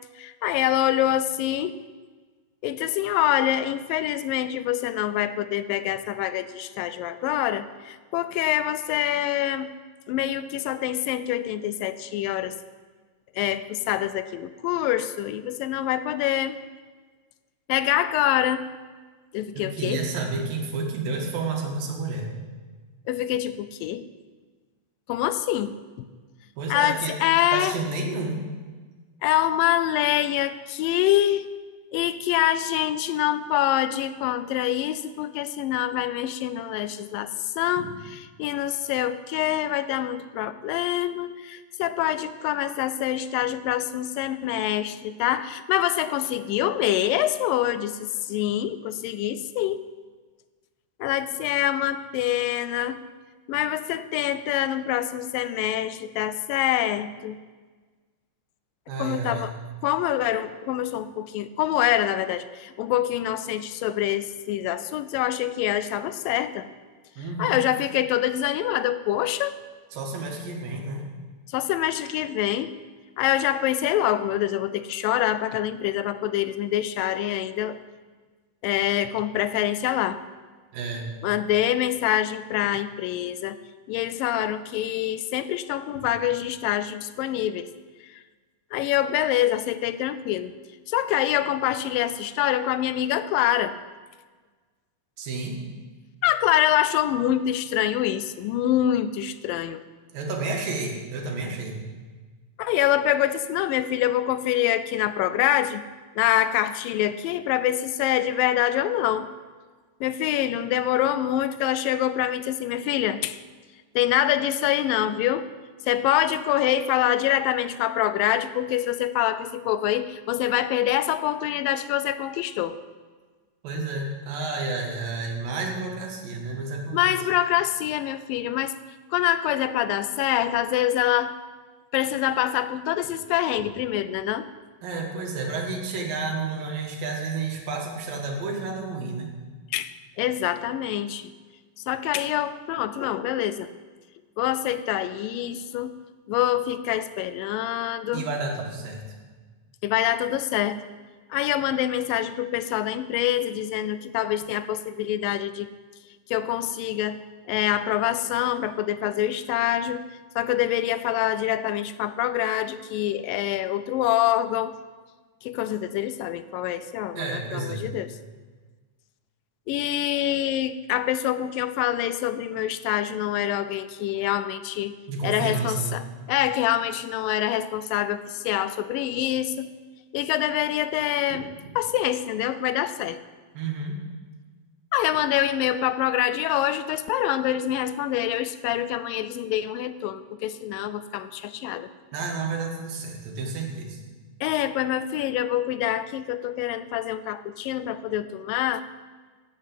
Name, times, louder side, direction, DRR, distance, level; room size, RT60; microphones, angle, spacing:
voice 1, 0.2-1.8 2.6-9.7 10.1-12.6 13.4-16.6 17.7-18.6 19.3-20.0 23.1-24.1 25.1-26.1 26.7-27.8 29.2-31.5 31.9-49.8 51.0-53.0 53.5-57.4 59.0-59.5 59.8-66.7 67.4-69.6 71.5-72.7 73.2-77.8 78.6-80.2 81.2-83.6 83.9-87.7 88.1-88.2 88.7-90.5 90.9-93.7 96.2-99.8 102.6-105.8 106.2-109.3 110.0-113.4 114.0-115.5 115.9-122.8 126.9-128.8 129.1-131.4 131.9-134.5 139.7-141.3 141.9-143.7 144.4-146.0 146.3-148.3 149.8-150.8 151.3-155.7 156.3-157.2 157.5-160.0 160.4-164.7 165.4-168.2 169.7-175.0 175.2-179.7 180.1-181.5 181.8-183.2 184.9-191.9 194.4-198.8, left 13 dB, 85° left, 13 dB, 2.3 m, -25 dB
voice 2, 19.6-22.3 26.6-27.2 27.5-28.4 37.8-37.9 58.9-59.5 67.2-67.6 69.9-71.0 80.7-81.1 95.2-95.6 100.1-101.8 123.6-127.2 134.8-139.3 148.1-149.0 167.1-167.8 175.1-176.0 183.6-184.0 192.1-194.0, right 3 dB, 90° right, 2 dB, 3.3 m, -30 dB
13.0 x 6.4 x 7.6 m, 1.4 s
omnidirectional pair, 3.9 m